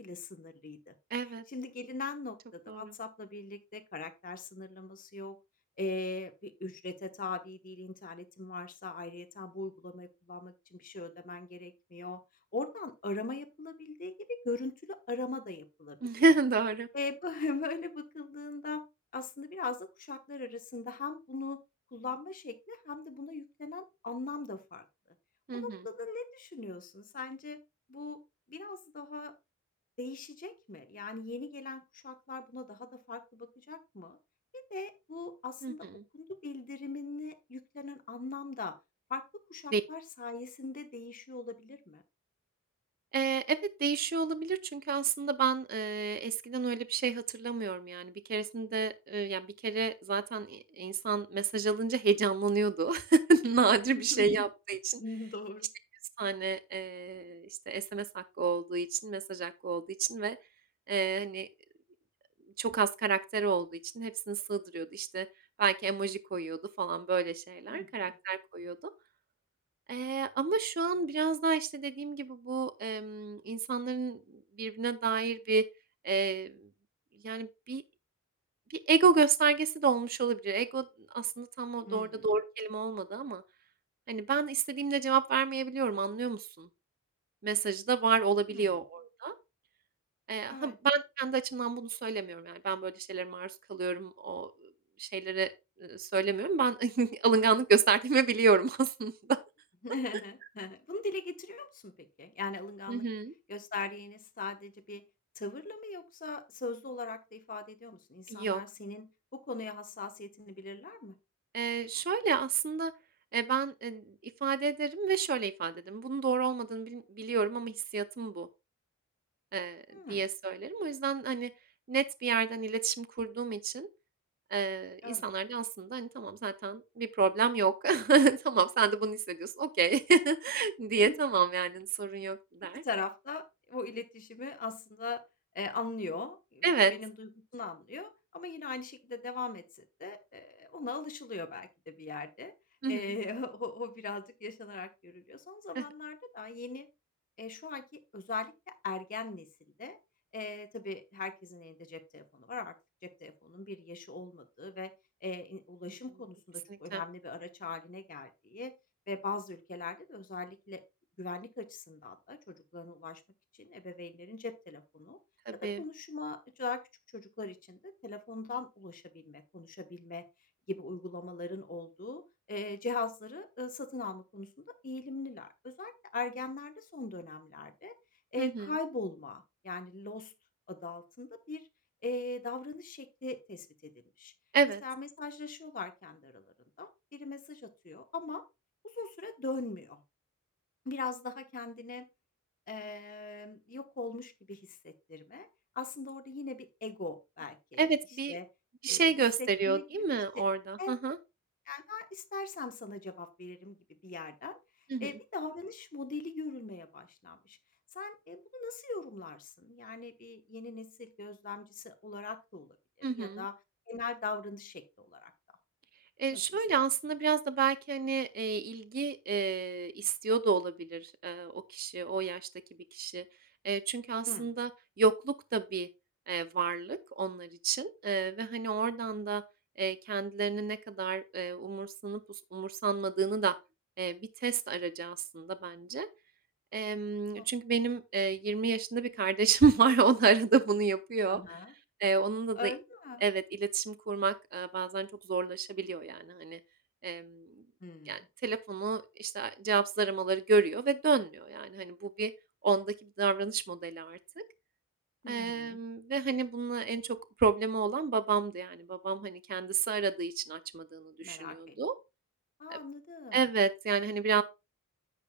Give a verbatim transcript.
ile sınırlıydı. Evet. Şimdi gelinen Çok noktada doğru. WhatsApp'la birlikte karakter sınırlaması yok, eee, bir ücrete tabi değil, internetin varsa ayrıyeten bu uygulamayı kullanmak için bir şey ödemen gerekmiyor. Oradan arama yapılabildiği gibi görüntülü arama da yapılabiliyor. Doğru. Eee, bö böyle bakıldığında aslında biraz da kuşaklar arasında hem bunu kullanma şekli hem de buna yüklenen anlam da farklı. Hı O hı. noktada ne düşünüyorsun? Sence bu biraz daha değişecek mi? Yani yeni gelen kuşaklar buna daha da farklı bakacak mı? Bir de bu Hı aslında hı. okundu bildirimine yüklenen anlam da farklı kuşaklar sayesinde değişiyor olabilir mi? Eee, evet, değişiyor olabilir çünkü aslında ben, eee, eskiden öyle bir şey hatırlamıyorum. Yani bir keresinde, eee, ya, bir kere zaten i insan mesaj alınca heyecanlanıyordu nadir bir şey yaptığı için. İşte, Doğru. yüz tane, eee, işte, SMS hakkı olduğu için, mesaj hakkı olduğu için ve, eee, hani, çok az karakteri olduğu için hepsini sığdırıyordu. İşte, belki emoji koyuyordu falan, böyle Hı şeyler, hı. karakter koyuyordu. Eee, ama şu an biraz daha, işte, dediğim gibi bu, emm, insanların birbirine dair bir, eee, yani, bir bir ego göstergesi de olmuş olabilir. Ego aslında tam o da orada Hımm. doğru kelime olmadı ama, hani, ben istediğimde cevap vermeyebiliyorum, anlıyor musun? Mesajı da var olabiliyor Hımm. orada. Eee, ha Evet. ben kendi açımdan bunu söylemiyorum, yani, ben böyle şeylere maruz kalıyorum, o şeyleri, ııı, söylemiyorum. Ben alınganlık gösterdiğimi biliyorum aslında. Bunu dile getiriyor musun peki? Yani, Hı alınganlık hı. gösterdiğini sadece bir tavırla mı yoksa sözlü olarak da ifade ediyor musun? İnsanlar Yok. senin bu konuya hassasiyetini bilirler mi? Eee, şöyle aslında, eee, ben, eee, ifade ederim ve şöyle ifade ederim: "Bunun doğru olmadığını bil biliyorum ama hissiyatım bu." eee, Hımm. diye söylerim. O yüzden, hani, net bir yerden iletişim kurduğum için, eee, Evet. insanlar da aslında, hani, "Tamam, zaten bir problem yok. Tamam, sen de bunu hissediyorsun, okay." diye, "Tamam, yani, sorun yok." İki der. taraf da o iletişimi aslında, eee, anlıyor, Evet. birbirinin duygusunu anlıyor ama yine aynı şekilde devam etse de, eee, ona alışılıyor belki de bir yerde. Hı hı. Eee, o o birazcık yaşanarak görülüyor. Son zamanlarda da yeni, eee, şu anki özellikle ergen nesilde, eee, tabii herkesin elinde cep telefonu var. Artık cep telefonunun bir yaşı olmadığı ve, eee, i ulaşım konusunda çok Kesinlikle. önemli bir araç hâline geldiği ve bazı ülkelerde de özellikle güvenlik açısından da çocuklarına ulaşmak için ebeveynlerin cep telefonu ya da Tabii. konuşma daha küçük çocuklar için de telefondan ulaşabilme, konuşabilme gibi uygulamaların olduğu, eee, cihazları, ııı, satın alma konusunda eğilimliler. Özellikle ergenlerde son dönemlerde, Hı eee, hı. kaybolma, yani, lost adı altında bir, eee, davranış şekli tespit edilmiş. Mesela Evet. mesajlaşıyorlar kendi aralarında, biri mesaj atıyor ama uzun süre dönmüyor. Biraz daha kendini, emm, yok olmuş gibi hissettirme. Aslında orada yine bir ego belki, Evet, bir işte, bir eee, şey hissettirme gösteriyor, değil gibi bir mi şey. orada? Hı Evet, hı. yani, ben istersem sana cevap veririm gibi bir yerden, Hı eee, hı. bir davranış modeli görülmeye başlanmış. Sen, eee, bunu nasıl yorumlarsın? Yani, bir yeni nesil gözlemcisi olarak da Hı olabilir ya hı. da genel davranış şekli olarak da. Eee, Nasıl şöyle, hissediyorsun? aslında biraz da belki, hani, eee, ilgi, eee, istiyor da olabilir, eee, o kişi, o yaştaki bir kişi. Eee, çünkü Hımm. aslında yokluk da bir, eee, varlık onlar için, eee, ve, hani, oradan da, eee, kendilerini ne kadar, eee, umursanıp us umursanmadığını da, eee, bir test aracı aslında bence. Emm, çünkü benim, eee, yirmi yaşında bir kardeşim var, o da arada bunu Hı yapıyor. hı. Eee, onunla da Öyle mi? Evet, iletişim kurmak, eee, bazen çok zorlaşabiliyor, yani, hani, emm, yani, Hımm. telefonu, işte, cevapsız aramaları görüyor ve dönmüyor, yani, hani, bu bir ondaki bir davranış modeli artık. Hı hı. Emm, ve, hani, bununla en çok problemi olan babamdı, yani. Babam, hani, kendisi aradığı için açmadığını Merak düşünüyordu. ettim. A, Eb anladım. Evet, yani, hani, biraz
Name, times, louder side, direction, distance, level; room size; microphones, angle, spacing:
voice 1, 0.0-0.9 1.5-5.4 5.8-12.2 12.5-16.2 16.9-18.8 19.1-21.6 21.9-24.9 25.5-27.6 27.9-28.2 28.5-29.3 30.0-34.2 34.5-35.9 36.1-38.7 39.1-39.2 39.5-42.0 53.9-54.5 55.0-55.7 67.7-67.9 81.8-82.2 88.5-88.8 90.5-90.8 99.8-103.1 103.5-105.0 105.4-111.2 119.9-120.2 125.0-125.3 131.0-131.1 132.8-135.2 135.5-139.6 140.0-142.5 142.9-146.9 147.4-148.5 148.8-149.5 149.8-150.0 150.3-152.7 153.0-154.9 155.2-158.7 159.1-160.8 161.2-163.2 163.6-165.2 165.6-166.8 167.1-170.2 170.7-172.2 172.5-177.9 178.3-180.3 180.7-181.6 182.0-183.9 184.2-184.3 184.8-186.4 186.8-188.4 188.8-190.0 190.8-192.1 192.7-195.5 195.8-197.9 198.3-198.4 198.9-199.1 199.4-199.8 200.1-200.4 200.8-200.9 201.7-203.8 204.0-204.6 205.0-207.6 207.9-212.7 213.1-213.5 213.9-215.3 216.3-216.4 224.3-224.5 237.4-237.5 241.2-241.7 242.6-243.2 247.8-248.2 255.2-255.8 261.2-261.8 262.6-263.4, left 3 dB, 40° left, 1.1 m, -40 dB
voice 2, 1.1-1.4 2.7-2.9 16.0-16.9 25.5-25.8 35.6-36.0 39.7-39.8 43.1-55.0 56.2-60.4 60.9-61.5 62.6-65.3 65.6-68.8 69.9-74.2 74.6-75.6 76.0-76.6 77.2-77.8 78.9-80.9 81.1-83.4 84.1-86.7 87.4-89.3 90.3-94.7 95.0-95.5 95.8-99.1 102.9-103.3 108.3-108.6 111.5-112.9 113.3-114.0 114.4-118.5 119.5-119.8 120.1-121.5 121.9-123.9 124.5-132.8 136.6-136.9 142.8-143.1 145.8-145.9 156.9-157.0 165.5-165.8 178.4-178.7 184.5-184.8 197.8-198.4 198.8-201.2 204.9-205.1 213.0-213.4 216.2-222.4 222.9-223.2 223.6-224.7 225.0-225.9 226.3-229.4 229.8-232.2 232.5-233.5 234.0-236.1 236.7-241.4 242.0-242.7 243.2-246.6 247.0-247.5 248.1-252.3 252.6-254.2 255.3-257.0 257.4-261.9 262.7-262.8 263.3-264.4, right 5 dB, 45° right, 0.5 m, -30 dB
10.0 x 8.9 x 2.3 m
head